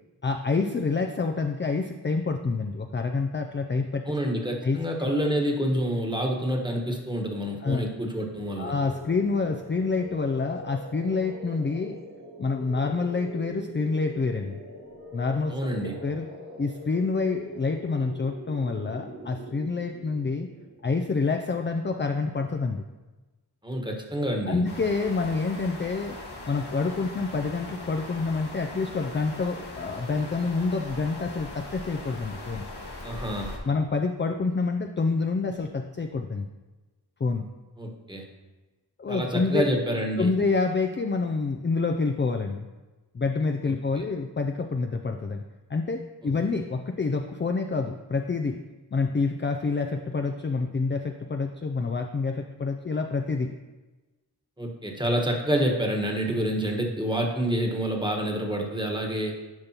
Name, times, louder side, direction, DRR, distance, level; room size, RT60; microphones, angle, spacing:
voice 1, 0.2-4.0 4.6-5.1 7.6-7.8 8.6-12.0 12.4-14.6 15.1-16.3 16.6-20.5 20.8-22.8 24.5-26.2 26.5-32.7 33.6-36.5 37.2-37.5 39.0-39.7 40.2-42.7 43.1-45.4 45.7-48.6 48.9-53.5, left 4 dB, 25° left, 4 dB, 0.4 m, -27 dB
voice 2, 4.1-8.7 15.5-16.0 23.6-24.6 33.0-33.5 37.8-38.2 39.1-40.3 43.6-44.0 54.6-59.3, equal, 10° right, 1 dB, 1.4 m, -28 dB
sound 1, 8.3-21.1, right 1 dB, 40° right, 2.0 m, -43 dB
sound 2, 24.6-33.6, left 2 dB, 70° left, 1.5 m, -40 dB
10.5 x 5.2 x 2.9 m, 1.2 s
cardioid pair, 50°, 42 cm